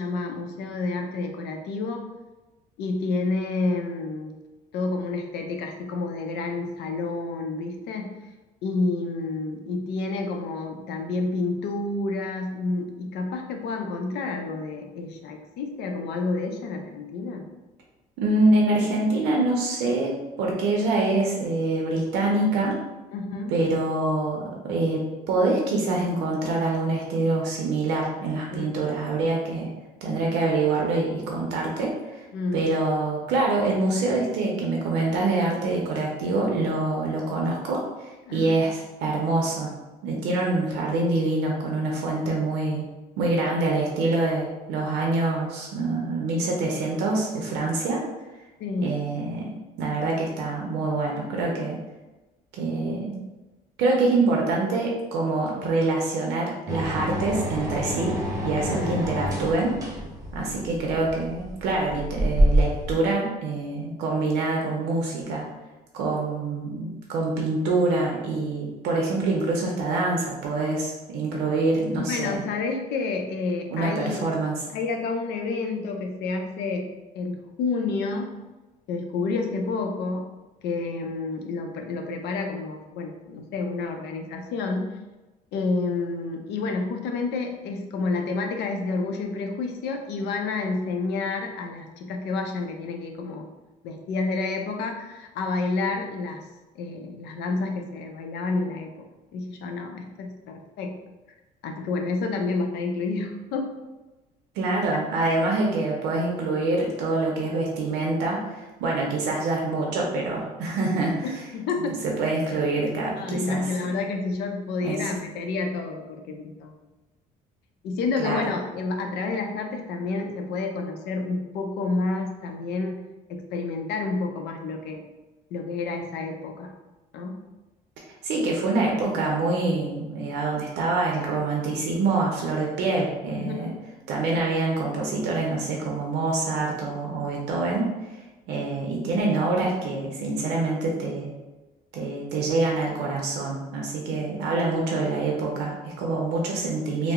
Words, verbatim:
llama Museo de Arte Decorativo y tiene mm, todo como una estética así como de gran salón, ¿viste? Y, mm, y tiene como también pinturas mm, y capaz que pueda encontrar algo de ella. ¿Existe como algo de ella en Argentina? Mm, En Argentina no sé, porque ella es eh, británica, Ujú. pero eh, podés quizás encontrar algún estilo similar en las Mm, pinturas. Habría que, tendré que averiguarlo y, y contarte. mm, Pero claro, el museo este que me comentas de arte decorativo lo, lo conozco y ah, es hermoso. Tiene un jardín divino con una fuente muy, muy grande al estilo de los años eh, mil setecientos de Francia. sí. Eh, la verdad que está muy bueno. Creo que, que, creo que es importante como relacionar las artes entre sí y hacer que interactúen. Así que creo que, claro, lit- eh, lectura eh, combinada con música, con, con pintura y, por ejemplo, incluso hasta danza, podés incluir, no Bueno, sé, sabes que eh, una hay, performance. hay acá un evento que se hace en junio, que descubrí hace poco, que mm, lo, pre- lo prepara como, bueno, no sé, una organización. Em, y bueno, justamente es como la temática es de Orgullo y Prejuicio y van a enseñar a las chicas que vayan, que tienen que ir como vestidas de la época, a bailar las, eh, las danzas que se bailaban en la época. Y dije yo, no, esto es perfecto. Así que bueno, eso también va a estar incluido. Claro, además de que puedes incluir todo lo que es vestimenta, bueno, quizás ya es mucho, pero se puede incluir ca- Ay, no, es que la quizás verdad que si yo pudiera, eso. metería todo, porque no. Y siento que, Claro, bueno, em, a través de las artes también se puede conocer un poco más, también experimentar un poco más lo que, lo que era esa época, ¿no? sí, que fue una época muy, eh, a donde estaba el romanticismo a flor de piel. Eh, Ujú. también habían compositores, no sé, como Mozart o, o Beethoven, eh, y tienen obras que sinceramente te, te, te llegan al corazón. Así que habla mucho de la época, es como mucho sentimiento.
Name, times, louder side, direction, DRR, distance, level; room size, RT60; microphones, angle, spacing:
voice 1, 0.0-2.1 2.8-4.3 4.7-8.1 8.6-17.4 23.1-23.5 28.5-28.8 32.3-32.6 38.3-38.7 43.5-43.7 48.6-49.0 58.6-59.0 60.4-60.8 71.9-74.3 74.7-78.3 78.9-80.3 80.6-84.9 85.5-93.5 93.8-96.4 96.8-99.1 99.3-100.9 101.6-103.7 111.2-112.0 113.2-116.8 117.8-123.0 123.3-125.0 125.5-126.7 127.1-127.4 133.3-133.8, left 3 dB, 80° left, 3 dB, 0.5 m, -29 dB
voice 2, 18.2-22.8 23.5-29.7 30.0-32.3 32.5-39.7 40.0-42.9 43.2-48.0 48.8-49.5 49.8-51.8 52.5-53.2 53.8-59.8 60.3-65.5 65.9-72.4 73.7-74.6 104.5-111.4 111.9-113.6 114.8-115.1 118.2-118.4 128.2-133.7 134.1-138.2 138.5-141.3 141.9-147.1, right 2 dB, 85° right, -1 dB, 0.5 m, -25 dB
sound 1, 56.7-62.9, equal, 20° right, 0.7 m, -26 dB
2.7 x 2.0 x 3.5 m, 1.1 s
cardioid pair, 110°, 17 cm